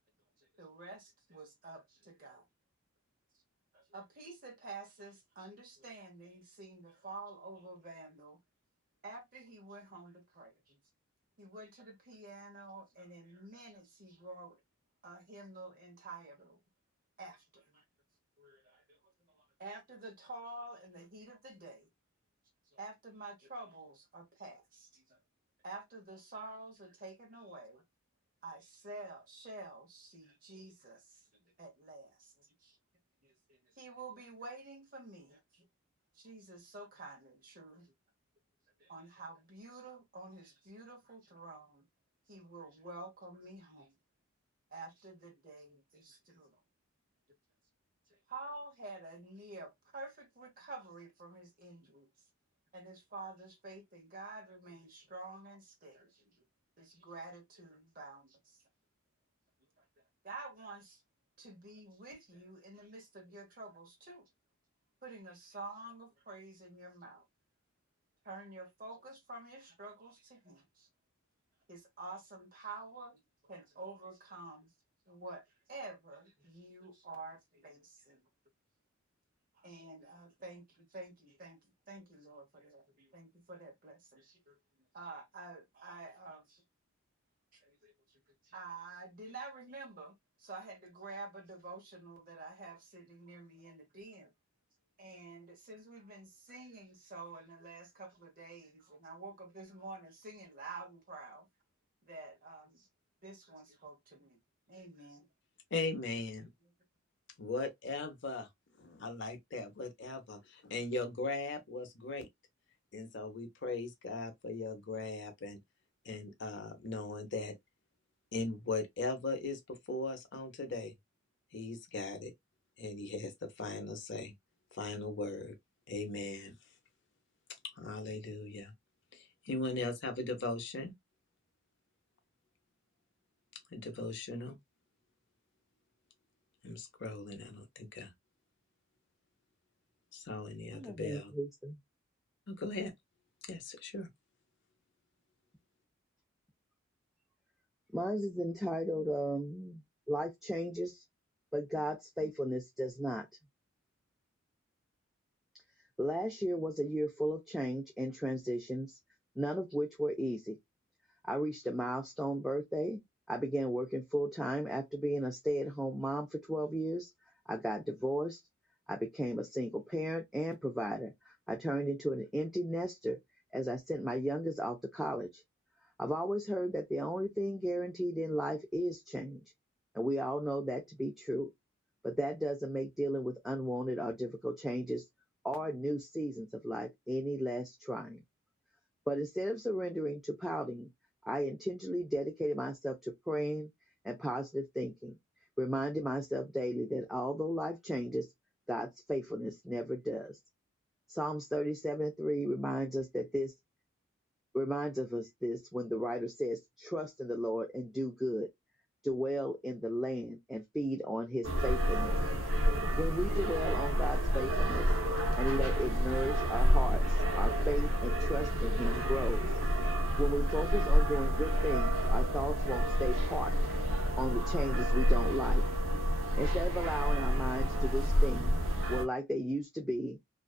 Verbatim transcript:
The rest was up to God. A peace that passes understanding seemed to fall over Vandal after he went home to pray. He went to the piano, and in minutes he wrote a hymnal entitled After. After the toil and the heat of the day, after my troubles are past, after the sorrows are taken away, I shall, shall see Jesus at last. He will be waiting for me. Jesus, so kind and true. On how beautiful, on his beautiful throne, he will welcome me home after the day is through. Paul had a near perfect recovery from his injuries, and his father's faith in God remained strong and steady. His gratitude boundless. God wants to be with you in the midst of your troubles too, putting a song of praise in your mouth. Turn your focus from your struggles to him. His awesome power can overcome whatever you are facing. And uh, thank you, thank you, thank you, thank you, Lord, for that. Thank you for that blessing. Uh, I I uh, I did not remember, so I had to grab a devotional that I have sitting near me in the den. And since we've been singing so in the last couple of days, and I woke up this morning singing loud and proud, that um, this one spoke to me. Amen. Amen. Whatever. I like that, whatever. And your grab was great. And so we praise God for your grab and, and uh, knowing that in whatever is before us on today, he's got it. And he has the final say, final word. Amen. Hallelujah. Anyone else have a devotion? A devotional? I'm scrolling. I don't think I saw any other bell. Oh, go ahead. Yes, sure. Mine is entitled um, Life Changes, but God's Faithfulness Does Not. Last year was a year full of change and transitions, none of which were easy. I reached a milestone birthday. I began working full-time after being a stay-at-home mom for twelve years. I got divorced. I became a single parent and provider. I turned into an empty nester as I sent my youngest off to college. I've always heard that the only thing guaranteed in life is change, and we all know that to be true. But that doesn't make dealing with unwanted or difficult changes or new seasons of life any less trying. But instead of surrendering to pouting, I intentionally dedicated myself to praying and positive thinking, reminding myself daily that although life changes, God's faithfulness never does. Psalms thirty-seven and three reminds us that this reminds of us this when the writer says, trust in the Lord and do good, dwell in the land and feed on his faithfulness. When we dwell on God's faithfulness and let it nourish our hearts, our faith and trust in him grows. When we focus on doing good things, our thoughts won't stay parked on the changes we don't like. Instead of allowing our minds to wish things were like they used to be,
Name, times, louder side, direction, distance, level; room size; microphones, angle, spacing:
voice 1, 0.4-2.4 3.7-8.4 9.0-10.8 11.4-14.6 15.0-16.6 17.2-17.8 18.4-21.9 22.7-25.2 25.6-27.8 28.4-32.8 33.2-35.6 36.1-37.9 38.8-41.9 42.3-43.9 44.7-46.6 48.1-52.1 52.7-56.4 56.8-58.6 59.8-59.9 60.2-61.0 61.4-64.3 65.0-67.2 68.2-70.9 71.7-74.7 75.1-75.4 75.7-78.2 79.5-81.6 81.9-84.6 84.9-86.6 87.5-94.3 95.0-101.5 102.0-102.9 103.2-104.4 104.7-105.3, right 2 dB, 45° right, 0.9 m, -49 dB
voice 2, 105.7-106.5 107.4-108.5 108.8-112.3 112.9-115.6 116.0-117.5 118.3-120.9 121.5-122.3 122.8-124.3 124.7-125.5 125.9-126.5 127.6-128.7 129.1-130.9 133.7-134.6 136.6-138.1 140.1-141.3 142.5-142.9 143.4-144.1, left 3 dB, 60° left, 0.7 m, -39 dB
voice 3, 140.7-141.8 147.9-151.0 151.5-153.3 156.0-159.0 159.4-160.6 161.2-163.0 163.3-167.1 167.5-168.4 168.9-173.2 173.5-175.4 176.0-179.4 179.9-181.5 182.0-185.0 185.4-188.2 189.1-190.9 191.2-193.7 194.0-195.1 195.6-198.3 198.7-200.4 201.1-203.5 204.5-208.5 209.0-212.2 213.0-214.9 215.4-219.6 220.2-223.5 224.2-225.6 226.4-228.5 228.9-230.2, equal, ahead, 0.4 m, -35 dB
sound 1, 211.4-229.0, equal, 75° right, 0.7 m, -29 dB
2.5 x 2.3 x 2.3 m
head